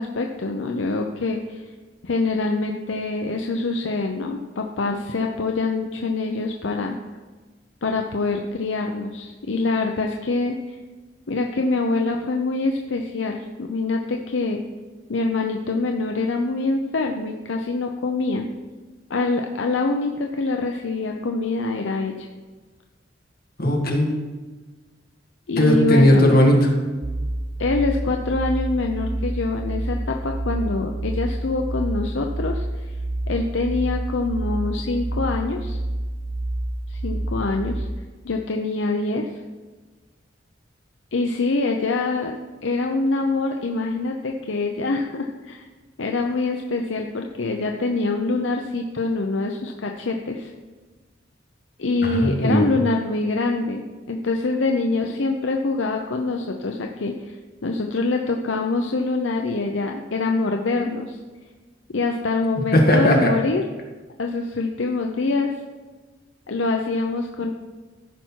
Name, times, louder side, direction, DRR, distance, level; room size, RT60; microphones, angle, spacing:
voice 1, 0.0-1.7 2.0-7.0 7.8-10.8 11.3-14.6 15.1-18.5 19.1-22.3 24.1-24.2 25.5-26.2 27.6-32.6 33.3-35.8 36.9-37.9 38.2-39.4 41.1-45.6 46.0-50.5 51.8-57.3 57.6-61.2 61.9-63.6 64.2-65.5 66.5-67.5, left 3 dB, 75° left, 3 dB, 0.7 m, -25 dB
voice 2, 23.6-24.1 25.6-26.7 52.0-52.7 62.7-63.3, left 1 dB, 55° left, 0 dB, 2.0 m, -17 dB
sound 1, 27.0-37.9, right 1 dB, 20° right, 0.6 m, -28 dB
14.5 x 5.8 x 4.6 m, 1.3 s
head